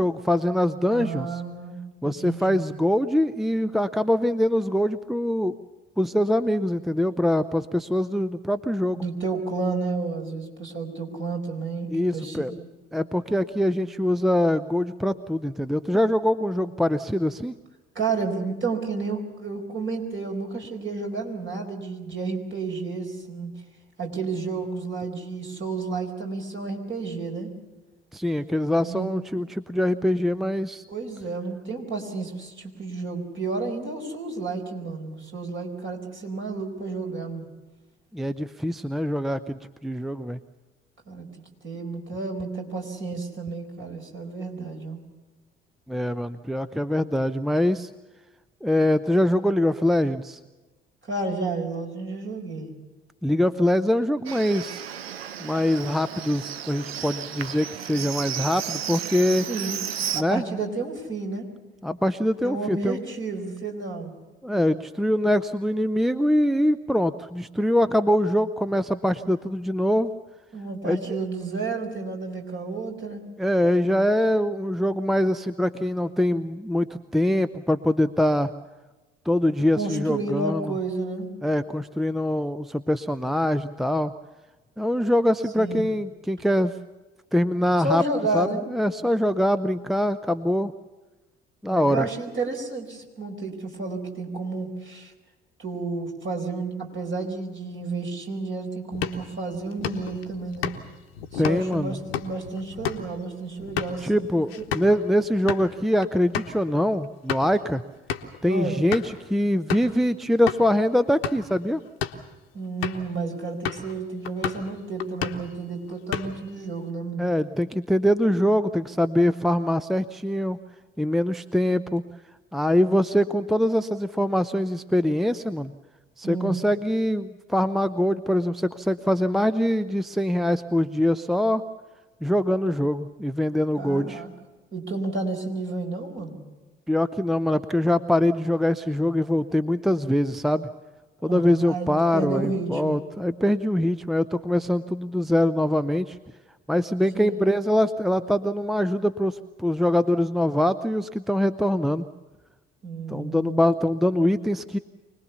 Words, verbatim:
jogo fazendo as dungeons, você faz gold e acaba vendendo os gold pro, pros seus amigos, entendeu? Para as pessoas do, do próprio jogo. Do teu clã, né? Às vezes o pessoal do teu clã também. Isso, Pedro. É porque aqui a gente usa gold pra tudo, entendeu? Tu já jogou algum jogo parecido assim? Cara, então, que nem eu, eu comentei, eu nunca cheguei a jogar nada de, de R P G, assim. Aqueles jogos lá de Souls-like também são R P G, né? Sim, aqueles lá são o tipo de R P G, mas... Pois é, eu não tenho paciência pra esse tipo de jogo. Pior ainda é o Souls-like, mano. O Souls-like, o cara tem que ser maluco pra jogar, mano. E é difícil, né, jogar aquele tipo de jogo, velho. Cara, tem que ter muita, muita paciência também, cara. Isso é a verdade, ó. É, mano, pior que é verdade. Mas, é, tu já jogou League of Legends? Cara, já, eu já joguei. League of Legends é um jogo mais... mais rápido, a gente pode dizer que seja mais rápido, porque... Sim, a né? partida tem um fim, né? A partida tem, tem um, um fim. Objetivo, tem um... final. É, destruiu o nexo do inimigo e, e pronto. Destruiu, acabou o jogo, começa a partida tudo de novo. Uma partida é... do zero, não tem nada a ver com a outra. É, já é um jogo mais assim para quem não tem muito tempo, para poder estar tá todo dia assim jogando. Coisa, né? É, construindo o seu personagem e tal. É um jogo assim para quem, quem quer terminar só rápido, jogar, sabe? Né? É só jogar, brincar, acabou. Da hora. Eu achei interessante esse ponto aí que tu falou que tem como tu fazer um... Apesar de, de investir em dinheiro, tem como tu fazer um dinheiro também, né? Tem, mano. Bastante, bastante legal, bastante legal. Tipo, assim. Nesse jogo aqui, acredite ou não, no Aika, tem é. gente que vive e tira sua renda daqui, sabia? Hum, mas o cara tem que, ser, tem que jogar isso há muito tempo também pra entender totalmente do jogo, né? É, tem que entender do jogo, tem que saber farmar certinho, em menos tempo. Aí você, com todas essas informações e experiência, mano, você hum. consegue farmar gold, por exemplo, você consegue fazer mais de, de cem reais por dia só jogando o jogo e vendendo Caraca. gold. E tu não tá nesse nível aí não, mano? Pior que não, mano, porque eu já parei de jogar esse jogo e voltei muitas vezes, sabe? Toda vez eu paro, aí volto, aí perdi o ritmo, aí eu tô começando tudo do zero novamente. Mas se bem que a empresa, ela, ela tá dando uma ajuda pros, pros jogadores novatos e os que estão retornando. Estão hum. dando, tão dando itens que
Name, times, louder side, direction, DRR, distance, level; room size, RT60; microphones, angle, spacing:
voice 1, 0.0-1.4 2.0-5.6 6.0-9.1 11.9-12.5 12.9-17.5 28.1-30.8 38.1-40.4 45.9-47.9 48.6-50.4 53.2-54.8 55.4-59.5 60.1-60.4 61.8-63.0 64.4-70.1 70.8-71.2 73.4-78.5 79.3-80.7 81.4-84.1 84.8-86.7 87.3-88.0 88.3-90.7 91.6-92.1 101.4-102.0 104.0-107.8 108.4-111.8 117.2-120.6 121.0-122.0 122.5-125.7 126.2-131.6 132.2-134.2 136.9-140.7 141.2-146.2 146.7-152.1 153.1-154.8, left 1 dB, ahead, 12 dB, 0.6 m, -23 dB
voice 2, 0.9-2.7 9.0-12.7 17.9-23.5 24.0-27.5 28.8-29.4 30.9-37.4 41.1-45.0 51.0-52.7 59.5-59.7 60.1-61.5 62.4-64.1 70.5-73.2 79.7-81.3 85.6-85.9 87.8-88.6 91.7-95.1 95.6-100.7 101.3-104.3 108.5-108.8 112.5-117.2 126.2-126.6 133.7-134.3 134.7-136.4 141.3-143.0 147.1-147.3 152.8-153.6, right 3 dB, 40° right, 2 dB, 4.6 m, -31 dB
Livestock farm animals working animals, 54.3-60.2, right 9 dB, 85° right, 0.7 m, -33 dB
sound 1, 98.9-105.0 105.3-105.7 106.0-106.1 106.3-106.5 107.0-107.6 108.1-108.4 108.9-109.2 109.7-110.0 110.5-110.6 111.1-111.5 111.9-112.3 112.8-113.1 113.6-113.9 114.2-114.7 115.0-115.5 115.9-116.5, left 8 dB, 75° left, 1.1 m, -32 dB
25.0 x 19.5 x 7.0 m, 1.2 s
figure-of-eight pair, 50°, 30 cm